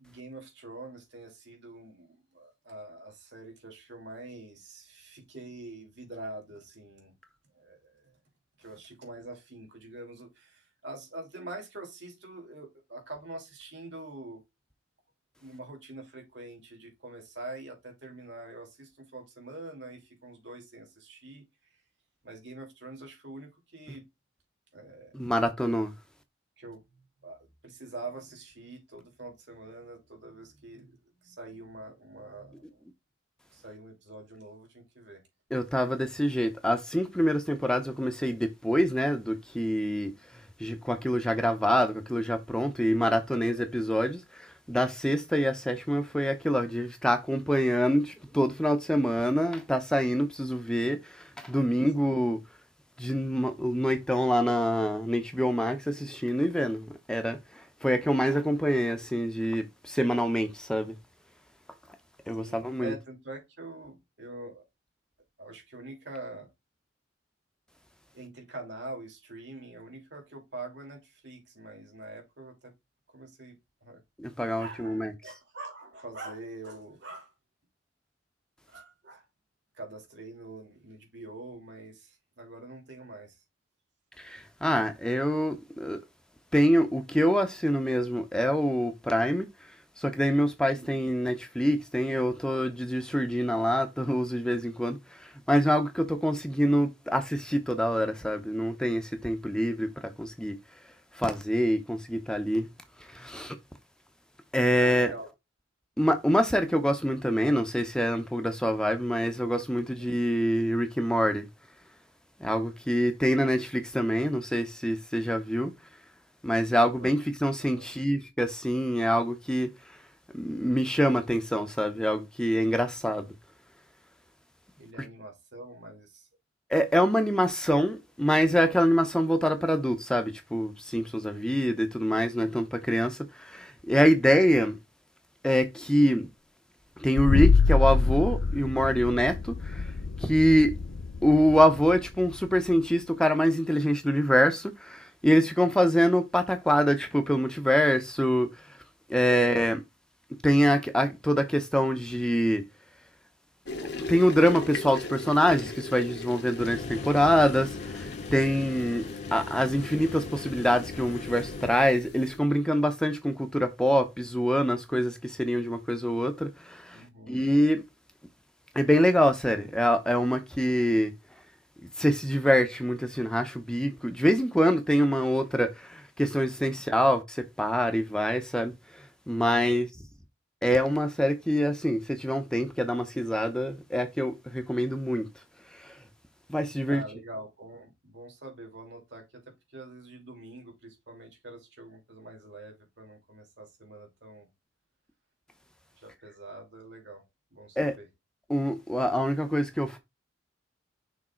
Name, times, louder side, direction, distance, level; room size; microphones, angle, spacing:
voice 1, 0.0-7.1 7.5-8.1 8.6-14.4 15.4-21.4 22.2-24.0 24.7-25.2 26.6-32.6 33.5-35.2 40.1-40.2 43.3-43.6 62.4-64.7 65.4-66.5 68.1-72.7 73.1-73.6 73.8-74.0 74.6-77.3 78.7-79.2 79.7-83.4 90.7-91.0 104.7-105.3 110.0-110.1 116.9-117.1 117.6-117.9 124.8-126.3 131.2-131.7 145.6-145.9 166.9-167.4 179.4-179.8 186.9-194.5 196.0-197.2 197.5-198.1, right 2 dB, 70° right, 3.0 m, -44 dB
voice 2, 25.1-25.9 35.5-40.1 40.6-52.4 53.0-60.9 62.3-62.9 74.2-75.1 84.2-86.0 86.5-89.5 90.0-100.6 101.1-102.7 103.1-103.6 104.5-105.1 106.0-111.5 112.4-115.7 116.4-119.7 120.3-123.3 126.7-134.8 135.4-136.3 137.0-139.9 140.2-140.7 141.2-148.5 149.1-149.8 150.4-152.6 154.1-167.8 168.7-171.1 172.0-179.9 180.6-185.3 185.7-186.0 186.5-187.0 197.8-197.9 198.5-200.0, equal, 5° left, 0.8 m, -25 dB
sound 1, 137.2-142.7, left 4 dB, 85° left, 0.5 m, -25 dB
sound 2, 153.7-162.4, left 2 dB, 65° left, 1.2 m, -39 dB
sound 3, 156.6-161.7, left 4 dB, 40° left, 0.5 m, -39 dB
6.3 x 3.5 x 4.4 m
head